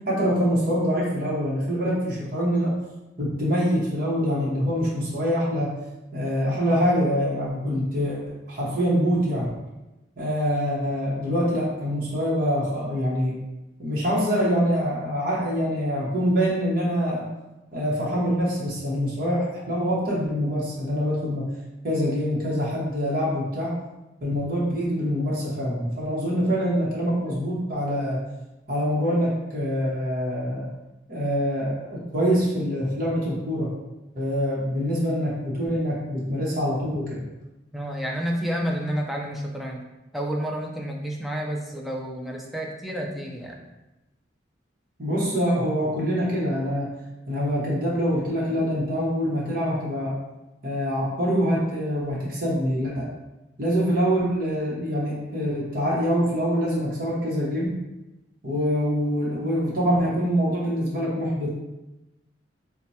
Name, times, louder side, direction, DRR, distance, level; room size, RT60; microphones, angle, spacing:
voice 1, 0.1-2.8 3.2-5.7 6.1-9.5 10.2-13.4 13.8-17.3 17.7-21.4 21.8-23.7 24.2-28.2 28.7-30.7 31.1-33.7 34.1-37.2 45.0-46.9 47.3-50.1 50.6-53.1 53.6-57.8 58.4-61.5, equal, 50° right, -6 dB, 0.9 m, -25 dB
voice 2, 37.7-39.8 40.1-43.6, equal, ahead, 0 dB, 0.4 m, -30 dB
4.5 x 2.2 x 2.7 m, 0.99 s
head